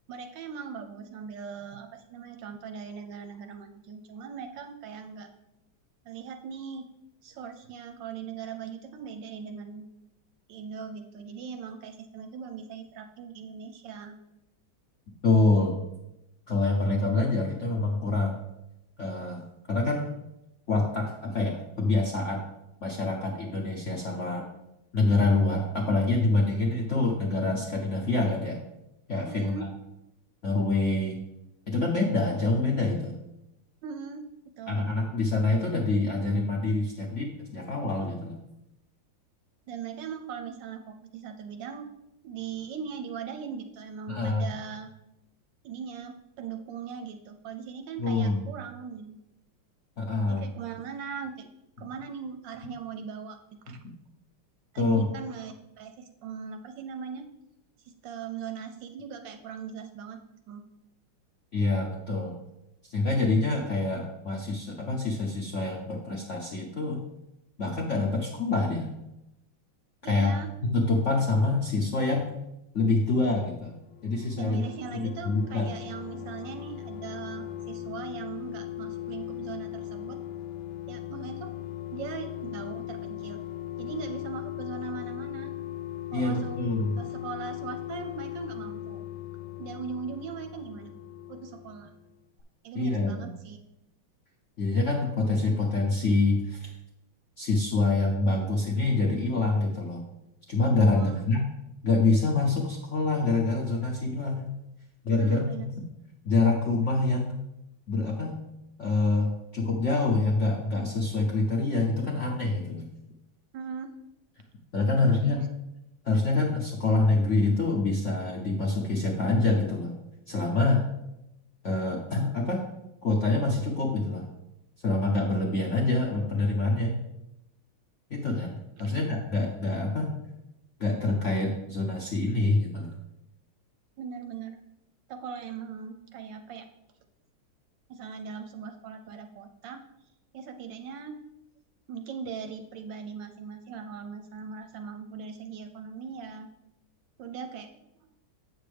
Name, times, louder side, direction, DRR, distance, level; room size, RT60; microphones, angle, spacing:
voice 1, 0.1-5.3 6.0-6.8 7.2-9.9 10.5-14.2 29.3-29.7 33.8-34.2 34.6-34.9 39.7-41.9 42.2-44.9 45.6-49.2 50.3-51.5 51.8-53.4 53.7-53.8 54.7-57.2 58.0-60.2 60.5-60.6 70.0-70.5 74.4-80.2 80.9-81.5 81.9-83.4 83.8-85.5 86.1-86.6 87.0-89.0 89.6-90.9 91.3-91.9 92.6-93.6 100.9-101.2 105.1-105.6 113.5-113.9 114.9-115.5 128.8-129.0 134.0-134.6 135.1-136.7 137.9-139.8 140.3-141.2 141.9-146.5 147.2-147.8, right 6 dB, 75° right, 6 dB, 1.2 m, -40 dB
voice 2, 15.2-15.8 16.5-18.4 19.0-19.4 19.7-20.1 20.7-22.5 22.8-24.5 24.9-28.6 29.1-29.7 30.4-31.2 31.7-33.2 34.7-38.4 44.1-44.5 48.0-48.4 50.0-50.5 51.8-51.9 53.7-53.8 54.8-55.1 61.5-62.4 62.9-67.0 67.6-68.9 70.0-72.3 72.7-73.8 74.0-74.6 74.9-75.7 86.1-87.0 92.7-93.3 94.6-96.7 97.4-100.0 100.5-101.4 101.8-104.5 105.0-105.5 106.2-107.4 107.9-108.4 108.8-112.8 114.7-115.5 116.0-119.9 120.3-120.8 121.6-122.7 123.0-124.3 124.8-127.0 128.1-130.1 130.8-133.0, left 3 dB, 60° left, -1 dB, 0.7 m, -26 dB
sound 1, 73.8-92.1 92.4-92.5, left 12 dB, 85° left, 1.4 m, -38 dB
7.9 x 6.9 x 3.3 m, 0.89 s
omnidirectional pair, 2.3 m